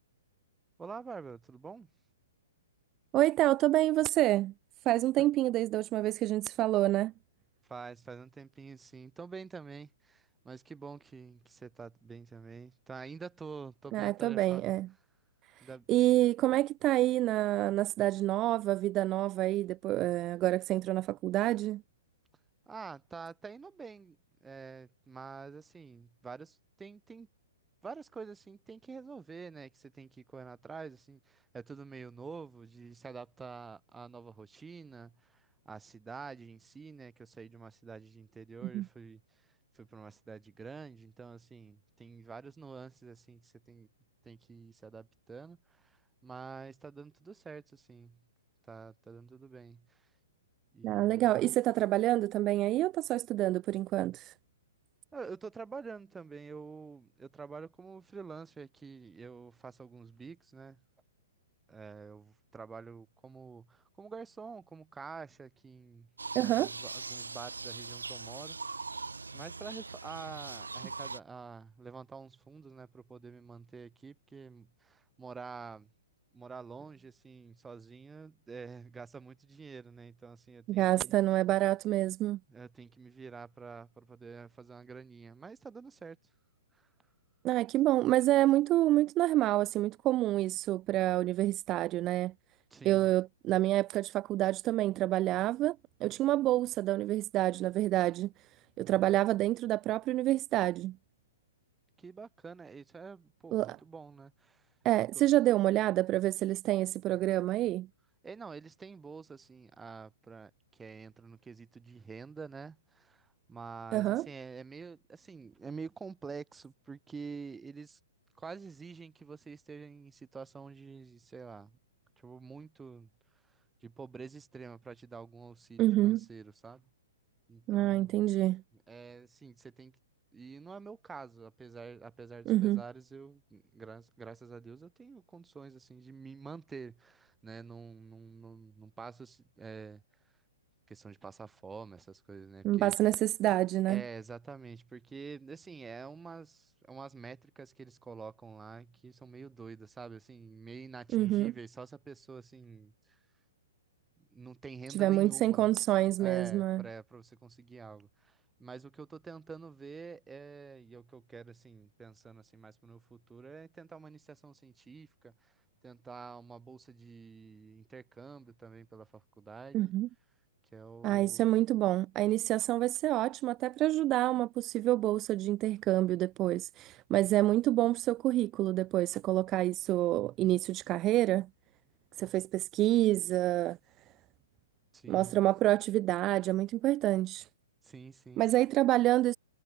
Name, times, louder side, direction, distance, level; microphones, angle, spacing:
voice 1, 0.8-1.9 7.7-14.6 15.6-15.9 22.7-24.2 24.4-27.3 27.8-39.2 39.7-43.9 44.2-48.2 48.7-50.0 50.7-51.3 55.1-60.8 61.7-66.1 66.4-68.6 69.3-75.9 76.3-81.2 82.5-86.2 86.7-86.9 92.7-93.1 102.0-104.7 105.0-105.2 108.2-118.0 118.4-121.8 122.2-123.1 123.8-126.9 127.5-128.2 128.9-129.9 130.3-140.0 140.9-142.9 143.9-153.2 154.2-155.7 156.2-165.5 165.8-169.9 170.7-171.4 184.9-185.4 187.8-188.4, right 5 dB, 10° right, 1.3 m, -48 dB
voice 2, 3.1-4.5 4.9-7.1 13.9-14.9 15.5-21.8 38.6-38.9 50.8-54.3 66.3-66.7 80.7-82.4 87.4-92.3 92.8-98.5 98.8-101.0 103.5-103.8 104.8-107.9 113.9-114.3 125.8-126.3 127.7-128.6 132.5-132.8 142.6-144.0 151.1-151.5 154.9-156.8 169.7-170.1 171.0-181.5 182.2-183.8 185.1-187.5 188.4-189.4, right 15 dB, 30° right, 0.6 m, -28 dB
sound 1, 66.2-71.2, right 4 dB, 90° right, 1.9 m, -41 dB
hypercardioid pair, 120°, 0 cm